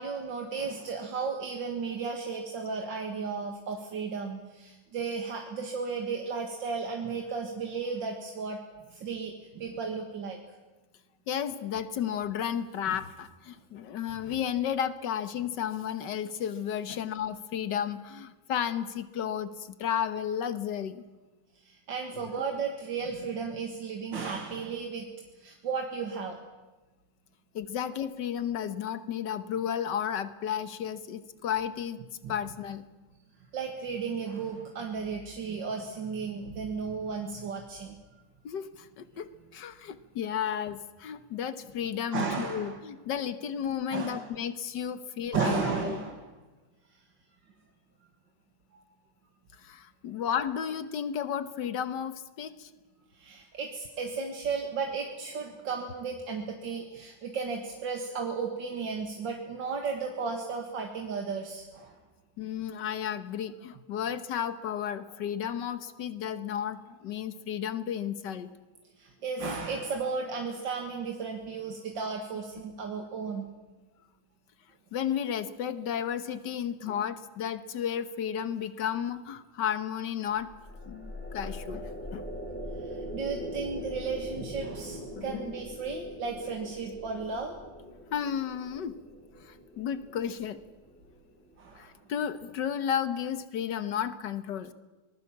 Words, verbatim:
You noticed how even media shapes our idea of, of freedom. They, ha- they show a day- lifestyle and make us believe that's what free people look like. Yes, that's a modern trap. Uh, we ended up catching someone else's version of freedom, fancy clothes, travel, luxury. And forgot that real freedom is living happily with what you have. Exactly, freedom does not need approval or applause, it's quite it's personal. Like reading a book under a tree or singing when no one's watching. Yes, that's freedom too. The little moment that makes you feel alive. What do you think about freedom of speech? It's essential, but it should come with empathy. We can express our opinions, but not at the cost of hurting others. Hmm, I agree. Words have power. Freedom of speech does not mean freedom to insult. Yes, it's about understanding different views without forcing our own. When we respect diversity in thoughts, that's where freedom become harmony, not casual. Do you think relationships can be free, like friendship or love? Hmm, good question. True, true love gives freedom, not control.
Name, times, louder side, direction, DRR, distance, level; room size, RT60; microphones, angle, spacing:
voice 1, 0.0-8.6 8.9-10.4 12.9-13.0 21.6-26.4 32.2-32.3 33.5-38.0 42.1-42.8 43.9-44.3 45.3-46.3 48.7-48.8 53.1-62.0 69.0-73.5 82.8-87.6 91.6-91.9, right 5 dB, 85° right, 2 dB, 2.5 m, -34 dB
voice 2, 11.3-21.0 22.4-22.5 27.6-32.0 32.3-32.8 38.4-46.0 49.6-52.7 62.4-68.5 74.9-80.5 80.9-82.2 85.2-85.5 88.1-89.0 89.5-90.6 91.8-94.7, left 9 dB, 75° left, 12 dB, 1.8 m, -33 dB
sound 1, 80.3-91.7, equal, 5° left, 3.4 m, -42 dB
26.0 x 20.0 x 7.4 m, 1.2 s
omnidirectional pair, 1.9 m